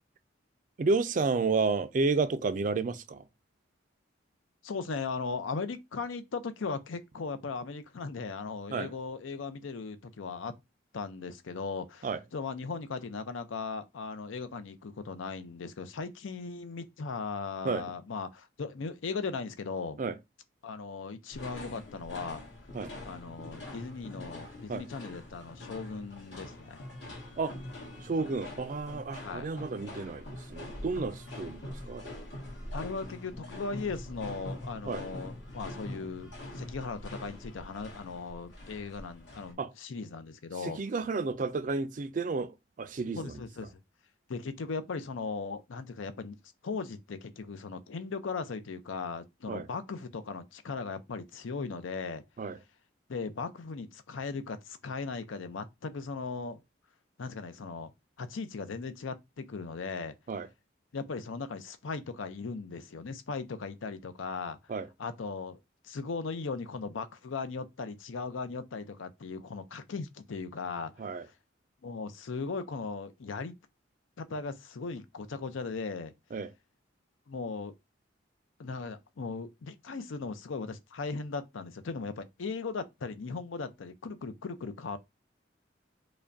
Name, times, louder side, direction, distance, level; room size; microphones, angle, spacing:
voice 1, 0.8-3.2 8.7-8.9 12.0-12.2 17.6-17.8 20.0-20.1 22.7-22.9 24.7-24.8 27.4-27.6 28.0-32.2 34.9-35.0 39.6-39.7 40.6-43.4 49.5-49.7 52.4-52.6 60.3-60.5 64.7-64.9 71.0-71.3 76.3-76.5, right 4 dB, 40° right, 0.3 m, -31 dB
voice 2, 4.6-10.5 10.9-20.0 20.6-22.4 23.0-26.8 29.2-29.5 32.7-40.8 43.1-43.8 44.3-46.4 46.6-52.2 53.1-56.6 57.2-57.9 58.2-60.1 60.9-64.6 65.0-70.9 71.8-73.6 74.2-76.1 77.3-77.7 78.6-85.0, left 4 dB, 90° left, 0.5 m, -38 dB
sound 1, 21.3-39.5, left 1 dB, 70° left, 1.6 m, -44 dB
4.9 x 2.2 x 2.6 m
head